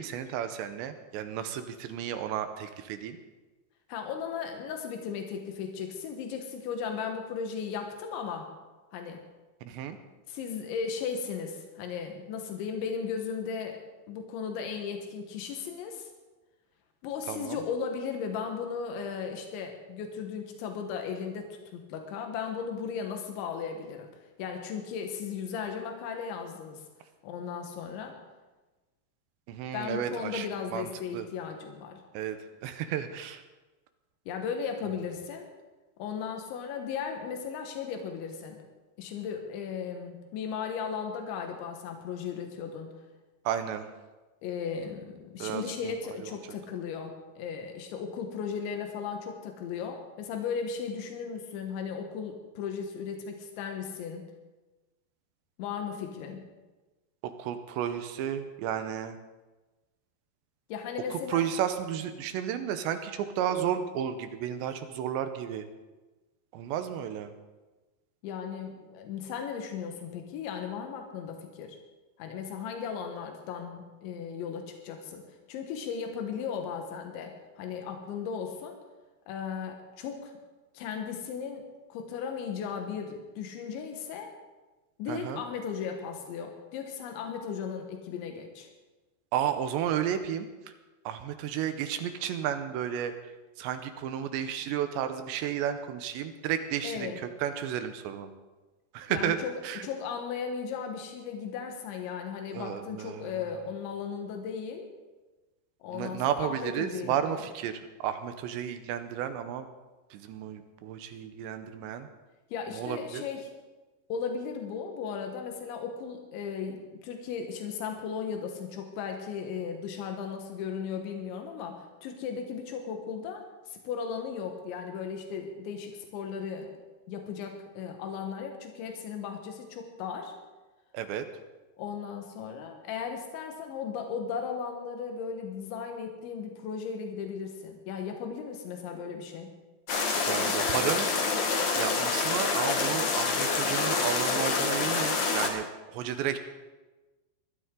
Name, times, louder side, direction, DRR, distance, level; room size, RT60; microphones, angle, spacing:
voice 1, 0.0-3.2 9.6-10.0 17.3-17.6 29.5-31.3 32.1-32.4 32.6-33.4 43.5-43.8 45.4-45.9 57.2-59.2 61.1-65.7 66.5-67.3 85.1-85.4 89.3-90.5 91.1-93.1 93.6-97.1 97.4-98.3 98.9-99.4 99.6-99.9 102.5-103.4 105.9-109.7 110.1-112.1 112.7-113.2 130.9-131.2 140.3-141.1 141.8-145.7 145.9-146.4, right 9 dB, 80° right, 9 dB, 3.0 m, -32 dB
voice 2, 3.9-8.5 8.9-9.2 10.3-13.8 14.1-16.1 17.0-24.1 24.4-26.8 27.2-28.2 29.7-32.0 34.3-35.5 36.0-38.6 39.0-42.9 44.4-54.3 55.6-56.5 60.7-61.5 68.2-71.8 72.2-75.2 75.5-78.8 79.3-80.3 80.8-84.3 85.0-88.7 96.8-97.2 99.1-99.5 99.8-104.9 105.8-107.4 112.5-113.5 114.1-126.7 127.1-130.3 131.8-139.5, left 6 dB, 90° left, 4 dB, 3.6 m, -36 dB
sound 1, 139.9-145.5, left 4 dB, 60° left, 2.0 m, -27 dB
21.0 x 12.5 x 3.8 m, 1.2 s
omnidirectional pair, 5.1 m